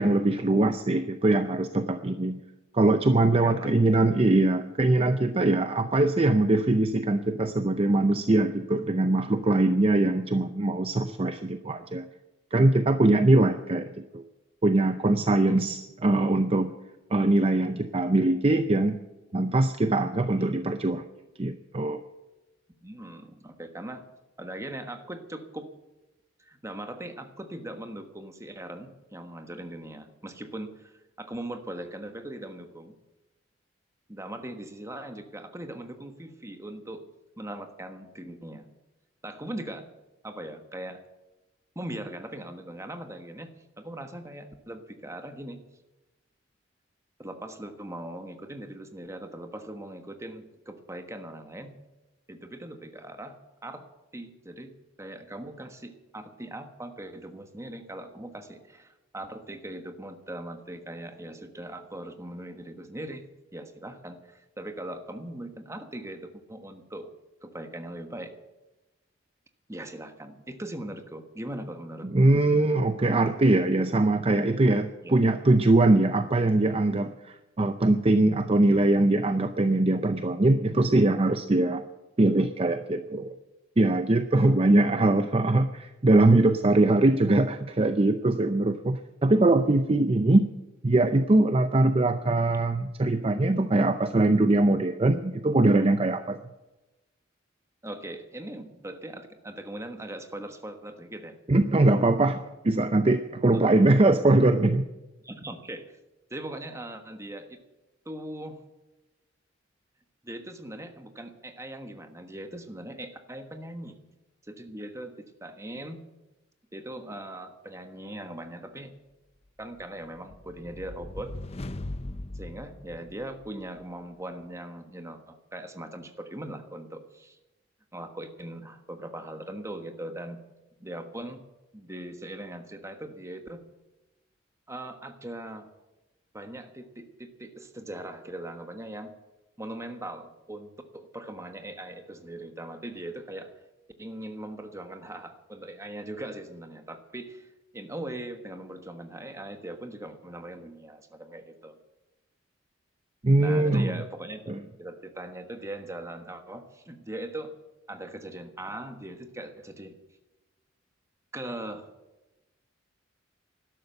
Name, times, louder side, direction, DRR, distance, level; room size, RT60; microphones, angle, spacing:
voice 1, 0.0-2.4 2.7-12.1 12.5-14.2 14.6-16.7 17.1-19.0 19.3-21.0 21.4-22.0 72.0-81.8 82.2-83.3 83.8-90.5 90.8-96.4 101.5-104.9 153.2-153.9 154.5-154.6, right 2 dB, 30° right, 9 dB, 0.6 m, -22 dB
voice 2, 3.4-4.0 15.4-15.8 20.2-20.7 22.8-24.1 24.4-25.7 26.4-32.9 34.1-37.1 37.4-38.7 39.2-39.9 40.2-41.0 41.7-45.6 47.2-51.7 52.3-53.8 54.1-54.7 55.0-63.2 63.5-67.1 67.4-68.4 69.7-72.2 75.0-75.2 84.3-84.6 97.8-101.4 103.5-103.6 105.2-105.9 106.3-107.6 108.0-108.6 110.2-114.0 114.5-116.1 116.7-118.9 119.6-121.4 122.1-127.4 127.9-130.4 130.8-131.4 131.7-133.7 134.7-135.7 136.3-139.1 139.6-143.5 144.0-151.8 153.4-157.5 157.9-159.9 161.3-161.9, right 1 dB, 15° right, 7 dB, 1.3 m, -40 dB
sound 1, 119.8-123.6, left 2 dB, 30° left, 0.6 m, -39 dB
12.5 x 12.0 x 7.9 m, 1.1 s
head